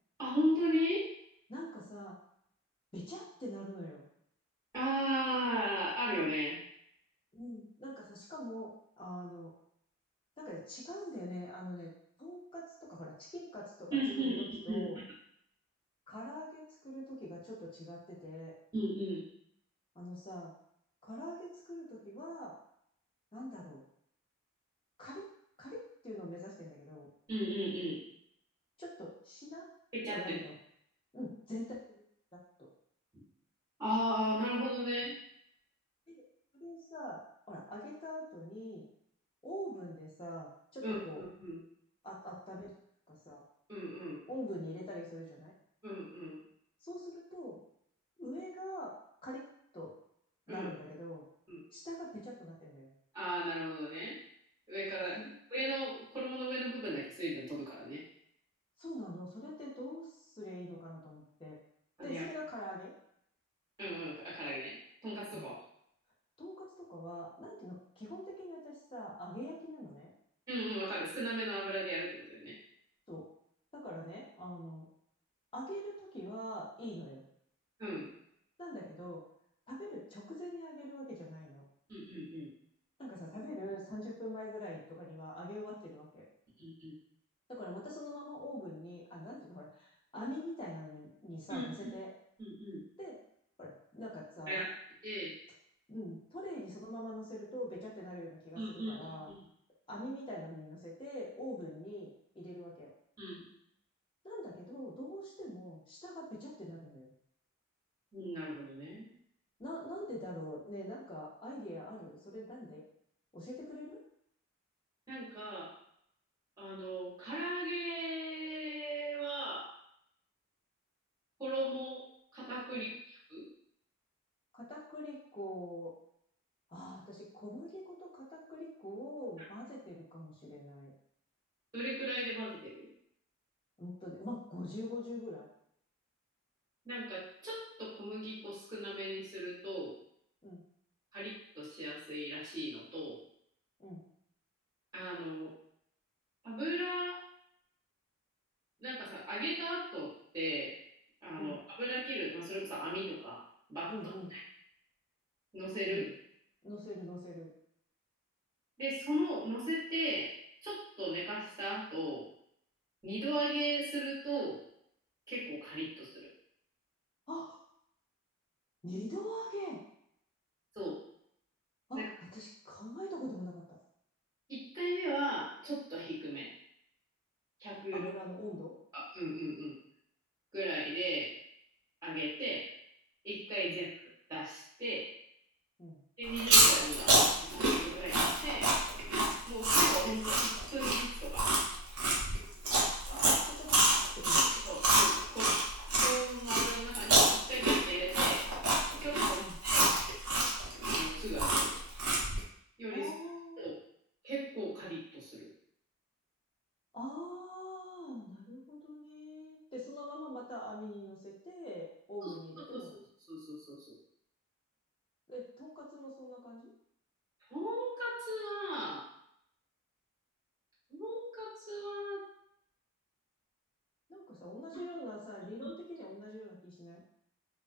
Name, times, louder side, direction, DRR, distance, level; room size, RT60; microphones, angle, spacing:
voice 1, 0.2-1.1 4.7-6.6 13.9-14.9 18.7-19.2 27.3-28.0 29.9-30.2 33.1-33.2 33.8-35.2 40.8-41.6 43.7-44.2 45.8-46.4 50.5-50.7 51.5-51.6 53.1-54.2 54.7-55.2 55.5-58.0 62.0-62.2 63.8-65.5 70.5-72.5 77.8-78.1 81.9-82.5 86.6-86.9 91.5-91.9 92.4-92.8 94.5-94.7 95.0-95.3 98.6-99.4 103.2-103.5 108.1-109.1 115.1-115.7 116.6-119.7 121.4-122.9 123.3-123.5 131.7-132.9 136.8-139.9 141.1-143.2 144.9-145.5 146.4-147.2 148.8-150.8 151.2-153.4 153.7-154.0 154.3-154.4 155.5-156.0 158.8-160.3 160.6-162.3 163.0-164.6 165.3-166.3 170.7-171.0 171.9-172.0 174.5-176.5 177.6-178.1 178.9-179.7 180.5-181.3 182.0-182.7 183.2-183.9 184.3-185.1 186.2-188.7 189.5-191.5 194.6-195.6 196.0-198.5 198.9-199.9 200.8-201.8 202.8-203.1 203.6-203.8 204.2-205.5 212.2-212.3 212.7-212.8 213.3-213.9 217.5-219.1 220.9-222.2, right 1 dB, 15° right, -8 dB, 0.9 m, -37 dB
voice 2, 1.5-2.2 2.9-4.0 7.3-9.5 10.4-11.9 12.2-15.0 16.1-18.5 19.9-20.5 21.0-22.5 23.3-23.8 25.0-25.3 25.6-27.1 28.8-29.7 30.1-30.5 31.1-32.0 32.6-32.7 36.1-36.2 36.5-37.2 37.5-38.8 39.4-41.2 42.0-42.7 43.1-43.4 44.3-45.5 46.8-47.6 48.2-48.9 49.2-49.4 49.7-49.9 50.5-51.2 51.7-52.9 55.1-55.3 58.8-61.6 62.0-62.9 65.3-65.5 66.4-70.1 73.1-73.3 73.7-74.9 75.5-77.2 78.6-79.2 79.7-81.6 83.0-86.2 87.5-92.1 93.0-93.2 93.6-94.7 95.9-99.3 99.9-102.1 102.3-102.9 104.2-107.1 109.6-112.8 113.3-114.0 122.7-122.9 124.5-125.9 126.7-130.9 133.8-135.5 140.4-140.6 143.8-144.0 151.4-151.6 153.9-154.3 155.9-156.1 156.6-157.5 167.3-167.6 168.8-169.8 171.9-172.0 172.3-173.6 177.9-178.7 183.6-183.8 185.8-186.0 193.1-193.9 194.2-194.5 199.4-199.6 202.9-203.7 206.9-212.9 215.3-216.7 224.1-227.0, left 1 dB, 25° left, -5 dB, 0.6 m, -44 dB
Chewing mastication, 186.3-196.1 196.5-202.4, right 1 dB, 90° right, 0.7 m, -27 dB
2.3 x 2.2 x 2.4 m, 0.69 s
head